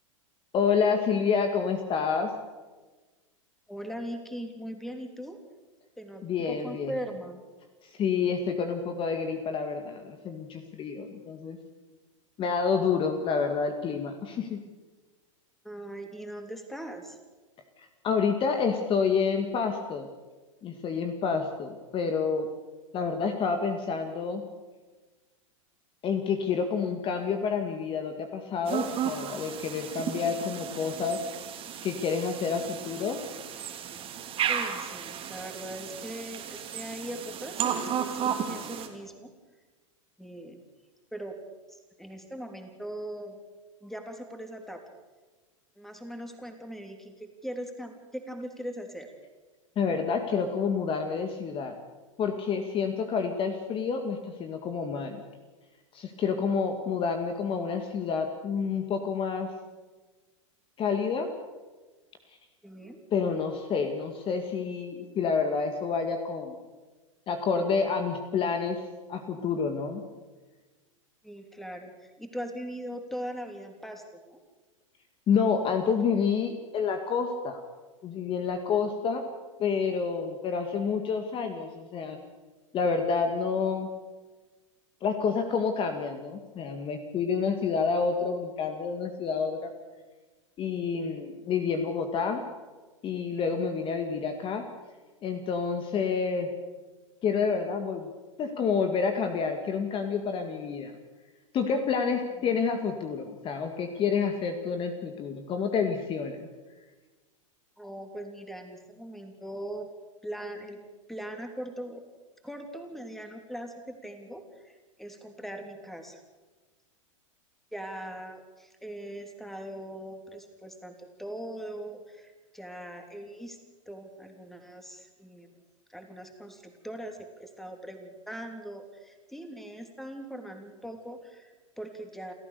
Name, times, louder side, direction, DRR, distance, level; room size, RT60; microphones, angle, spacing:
voice 1, 0.5-2.3 6.2-6.9 7.8-11.6 12.4-14.6 18.0-20.1 20.6-22.5 22.9-24.4 26.0-31.2 31.8-33.2 49.8-51.7 52.2-55.2 55.9-59.5 60.8-61.3 63.1-66.6 67.3-68.8 69.1-70.0 75.3-77.6 78.0-79.2 79.6-82.2 82.7-83.9 85.0-89.7 90.6-92.4 93.0-94.7 95.2-96.5 97.2-98.1 98.4-100.9 101.5-106.5, left 5 dB, 30° left, 6 dB, 2.0 m, -28 dB
voice 2, 3.7-5.4 6.0-7.4 15.6-17.2 34.5-39.3 40.2-40.6 41.1-41.4 41.7-43.4 43.8-44.8 45.8-49.1 62.6-63.0 71.2-74.4 102.3-102.5 107.8-109.9 110.2-110.8 111.1-112.0 112.4-116.2 117.7-123.6 123.8-125.5 125.9-132.3, equal, ahead, 5 dB, 3.3 m, -40 dB
sound 1, 28.7-38.9, right 8 dB, 35° right, 3.1 m, -34 dB
28.5 x 14.0 x 6.9 m, 1.3 s
hypercardioid pair, 105°, 17 cm